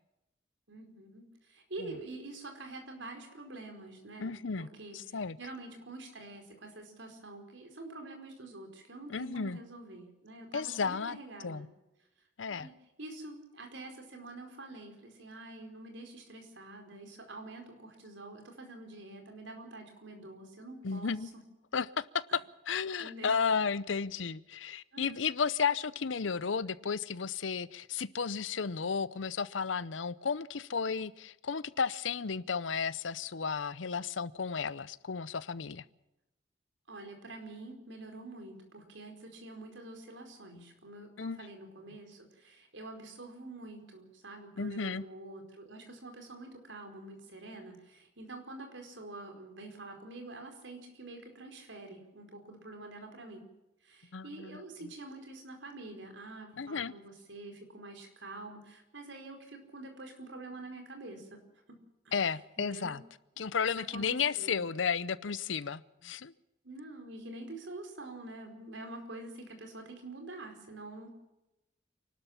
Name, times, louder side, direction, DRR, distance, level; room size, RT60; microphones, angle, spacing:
voice 1, 0.7-11.7 12.5-12.7 13.0-21.3 23.0-23.4 24.9-25.3 36.9-53.5 53.8-61.4 62.0-63.0 63.4-63.5 63.9-64.6 66.6-71.1, right 2 dB, 75° right, 4 dB, 4.7 m, -47 dB
voice 2, 4.2-4.7 4.9-5.4 9.1-9.6 10.5-11.2 11.4-11.7 12.4-12.7 20.8-21.3 21.7-35.8 41.2-41.5 44.6-45.0 54.1-54.6 56.6-56.9 62.1-63.0 63.4-66.3, left 6 dB, 80° left, 19 dB, 0.7 m, -33 dB
28.5 x 12.5 x 7.3 m, 0.95 s
head